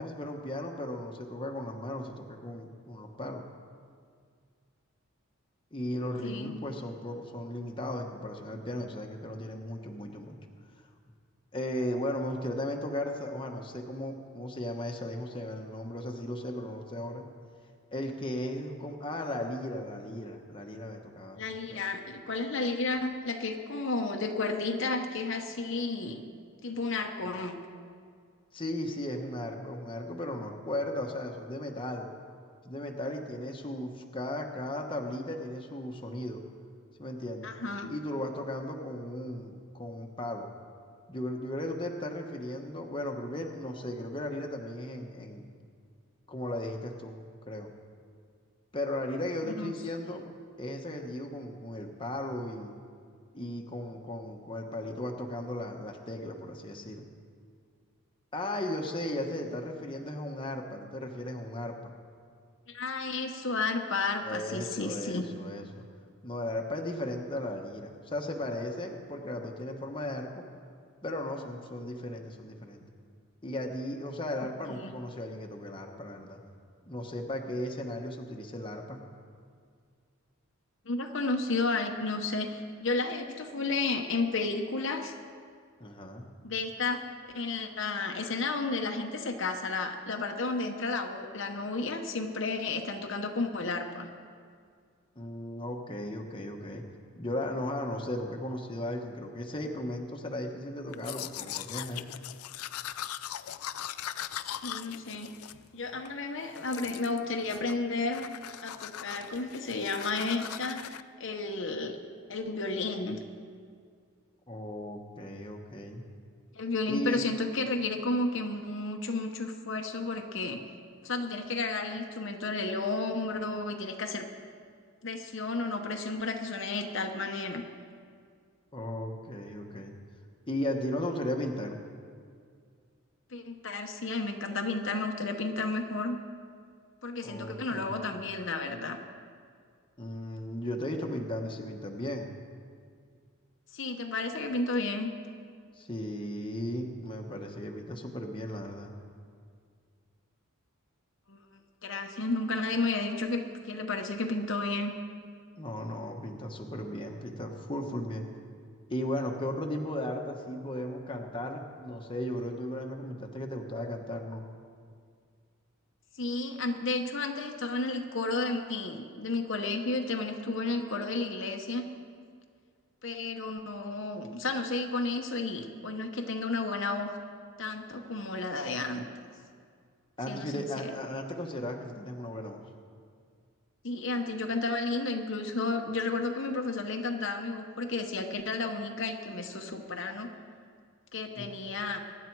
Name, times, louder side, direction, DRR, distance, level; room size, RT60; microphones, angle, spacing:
voice 1, 0.0-3.4 5.7-10.4 11.5-17.2 17.9-21.4 21.7-21.8 28.5-32.1 32.6-36.4 37.0-37.5 37.9-40.5 41.1-45.5 46.3-47.2 47.5-47.7 48.7-50.2 50.6-52.7 53.3-57.0 58.3-61.9 64.2-65.8 66.2-70.4 71.0-72.8 73.4-76.4 76.9-79.0 85.8-86.3 95.1-96.8 97.2-102.1 114.5-116.0 116.9-117.2 128.7-129.9 130.5-131.8 137.2-137.9 140.0-142.3 145.7-148.9 155.6-158.2 158.9-164.4 180.2-182.7 191.4-191.5, left 1 dB, 25° left, 2 dB, 1.1 m, -36 dB
voice 2, 6.2-6.6 21.4-26.2 26.6-27.6 37.4-37.9 49.4-49.7 62.7-65.3 74.7-74.9 80.9-85.1 86.4-87.0 87.3-94.1 104.6-105.3 105.7-108.2 108.6-112.0 112.3-113.2 116.5-120.6 121.0-124.3 125.0-127.6 133.3-136.2 137.0-139.0 143.7-145.1 151.3-151.4 151.8-154.9 166.1-171.9 173.0-177.2 177.6-179.0 180.3-180.9 183.8-190.3 191.1-192.0, left 3 dB, 60° left, 4 dB, 1.0 m, -32 dB
Domestic sounds home sounds, 100.9-106.1 106.5-107.2 107.5-107.8 108.1-111.0, left 11 dB, 85° left, 0.5 m, -40 dB
23.5 x 11.0 x 4.7 m, 2.1 s
head